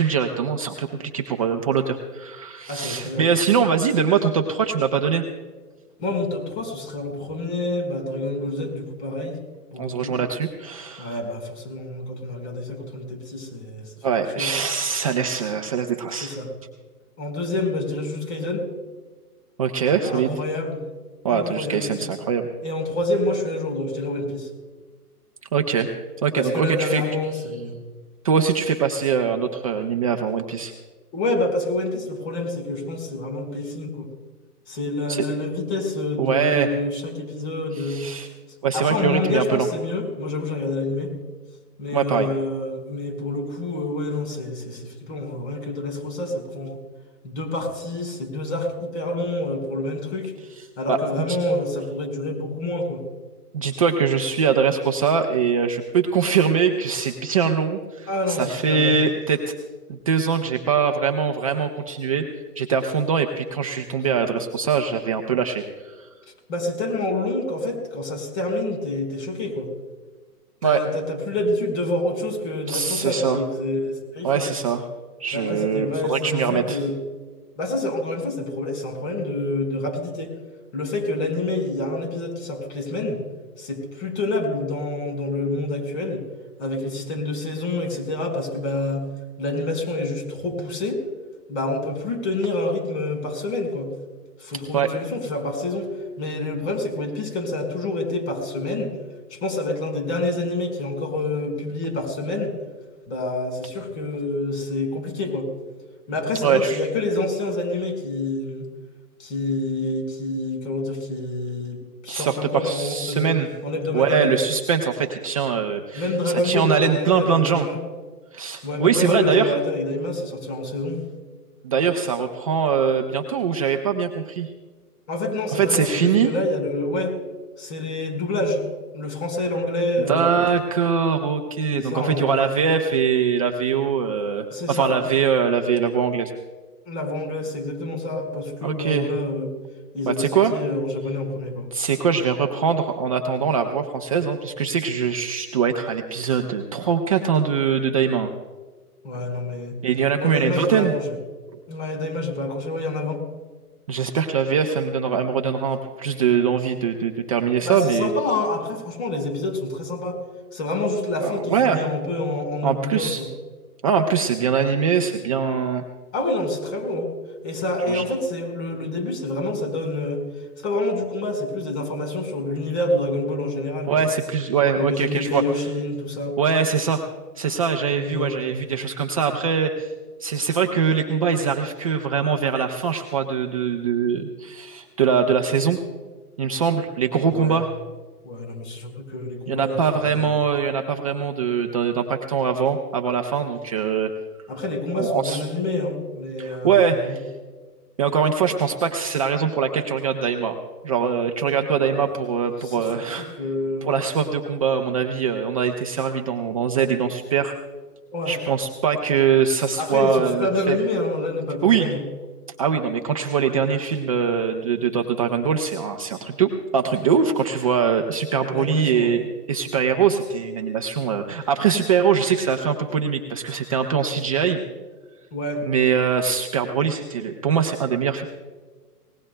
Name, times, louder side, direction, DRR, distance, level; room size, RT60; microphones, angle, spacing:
voice 1, 0.0-5.2 9.8-11.1 14.0-16.4 19.6-20.4 21.2-22.5 25.5-25.9 26.2-27.0 28.2-30.7 35.1-35.2 36.2-36.7 37.7-38.3 38.6-39.7 41.9-42.3 50.9-51.0 51.3-51.4 53.5-59.5 59.9-62.2 62.6-66.1 70.6-70.8 72.7-73.4 74.2-74.8 75.2-76.8 94.7-94.9 106.4-106.8 112.1-113.5 113.9-117.7 118.3-119.5 121.6-124.5 125.5-126.3 130.1-136.3 138.6-139.1 140.0-140.5 141.7-148.3 149.8-150.9 153.9-158.1 161.2-161.8 162.6-163.2 163.8-165.8 167.9-168.0 173.9-175.7 176.4-177.0 177.4-179.9 180.2-185.8 186.4-187.7 189.5-194.1 194.9-195.4 196.4-197.2 198.0-200.6 200.8-203.3 203.8-207.5 208.3-210.8 211.6-211.9 212.6-219.2 219.5-224.6 225.6-228.2, right 7 dB, 25° right, 3 dB, 0.6 m, -22 dB
voice 2, 2.7-3.3 6.0-9.4 9.7-10.1 11.0-13.9 14.3-14.5 16.2-16.5 17.2-18.7 19.9-20.8 21.3-22.0 22.6-24.5 26.4-27.8 31.1-34.1 34.7-38.0 38.7-41.1 41.8-46.8 47.2-50.3 50.8-53.0 58.1-59.0 66.5-69.7 70.6-74.5 75.3-76.9 77.6-80.3 80.7-83.2 83.6-86.2 86.6-89.1 89.4-91.0 91.5-93.9 94.4-95.9 96.2-99.0 99.3-102.6 103.1-105.5 106.1-108.7 109.2-111.8 112.0-113.3 113.6-114.4 115.9-117.8 118.6-121.0 125.1-127.1 127.6-128.6 128.9-130.3 131.8-132.4 134.5-135.0 136.9-139.5 139.9-141.7 149.0-149.7 150.2-151.2 151.7-153.2 157.6-160.2 160.5-163.3 166.1-167.1 167.4-170.2 170.6-174.0 174.7-176.4 178.0-178.5 187.3-187.6 188.2-190.3 194.5-197.2 201.8-202.0 202.6-203.9 208.1-208.4 209.8-212.0 218.5-219.1 225.3-225.7, left 2 dB, 45° left, 4 dB, 5.0 m, -27 dB
24.0 x 19.0 x 2.2 m, 1.4 s
hypercardioid pair, 150°, 47 cm